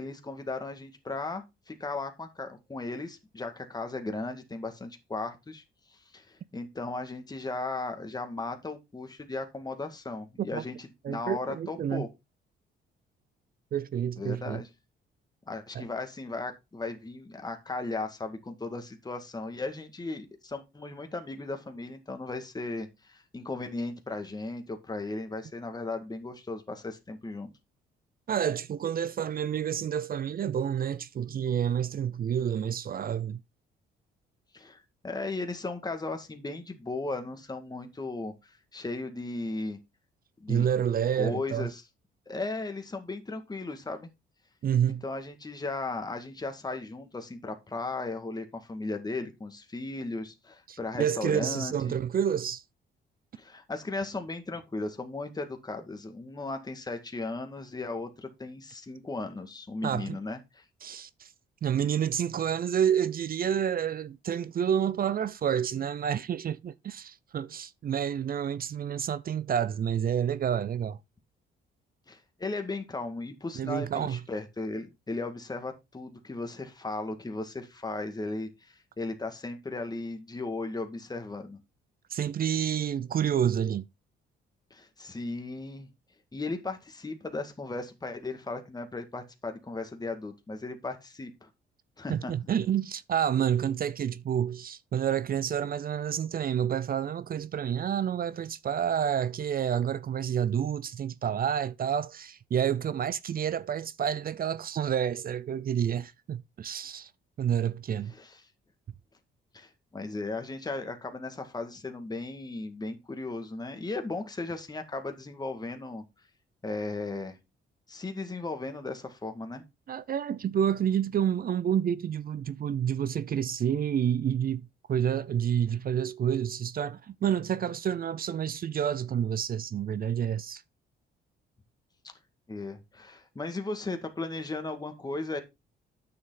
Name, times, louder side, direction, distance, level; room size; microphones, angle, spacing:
voice 1, 0.0-5.6 5.9-12.1 14.2-14.7 15.5-27.5 34.5-39.8 40.4-40.7 41.2-41.8 42.3-44.1 45.0-52.0 53.3-60.6 72.1-81.6 84.7-85.9 86.3-91.5 92.0-92.3 108.1-108.4 109.5-116.0 116.6-117.4 117.9-119.6 132.0-132.1 132.5-135.4, left 3 dB, 20° left, 1.9 m, -36 dB
voice 2, 11.0-12.1 13.7-14.6 15.7-15.9 28.3-33.4 40.5-41.7 44.6-45.0 50.7-52.6 59.8-60.2 60.8-61.3 61.6-71.0 73.6-74.2 82.1-83.8 92.1-107.1 107.4-108.1 119.9-130.6, right 9 dB, 50° right, 0.6 m, -29 dB
9.4 x 6.8 x 3.9 m
cardioid pair, 90°, 20 cm